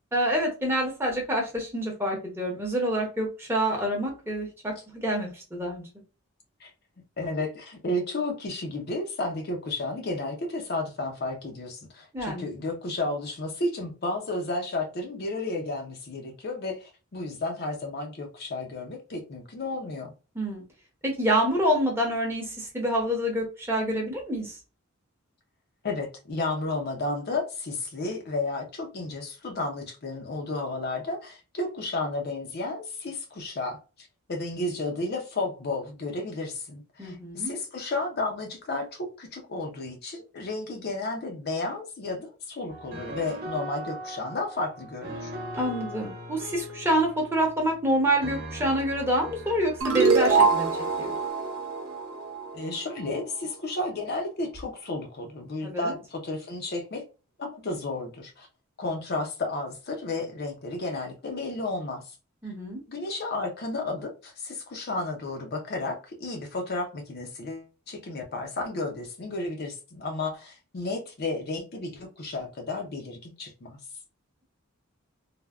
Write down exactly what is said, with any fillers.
Eee, evet, genelde sadece karşılaşınca fark ediyorum. Özel olarak gökkuşağı aramak, eee, hiç aklıma gelmemişti daha önce. Evet, eee, çoğu kişi gibi sen de gökkuşağını genellikle tesadüfen fark ediyorsun. Yani. Çünkü gökkuşağı oluşması için bazı özel şartların bir araya gelmesi gerekiyor ve bu yüzden her zaman gökkuşağı görmek pek mümkün olmuyor. Hımm. Peki yağmur olmadan örneğin sisli bir havada da gökkuşağı görebilir miyiz? Evet, yağmur olmadan da sisli veya çok ince su damlacıklarının olduğu havalarda gökkuşağına benzeyen sis kuşağı ya da İngilizce adıyla fog bow görebilirsin. Hı hı. Sis kuşağı damlacıklar çok küçük olduğu için rengi genelde beyaz ya da soluk olur ve normal gökkuşağından farklı görünür. Anladım. Bu sis kuşağını fotoğraflamak normal gökkuşağına göre daha mı zor yoksa benzer şekilde mi çekiyor? Eee, şöyle, sis kuşağı genellikle çok soluk olur. Bu yüzden Evet. fotoğrafını çekmek daha da zordur. Kontrastı azdır ve renkleri genellikle belli olmaz. Hı hı. Güneşi arkana alıp sis kuşağına doğru bakarak iyi bir fotoğraf makinesiyle çekim yaparsan gövdesini görebilirsin. Ama net ve renkli bir gökkuşağı kadar belirgin çıkmaz.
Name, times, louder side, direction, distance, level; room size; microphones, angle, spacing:
voice 1, 0.1-5.9 12.1-12.5 20.3-20.6 21.0-24.6 37.0-37.5 45.5-50.7 51.0-51.1 55.6-55.9 62.4-62.8, equal, 10° right, 0.7 m, -27 dB
voice 2, 7.2-20.1 25.8-45.3 52.5-57.0 57.4-58.5 58.8-62.1 62.9-73.8, left 2 dB, 45° left, 0.5 m, -32 dB
sound 1, 42.7-51.3, right 1 dB, 40° right, 0.9 m, -40 dB
sound 2, 49.8-53.0, right 4 dB, 70° right, 0.7 m, -24 dB
3.3 x 2.1 x 2.3 m
head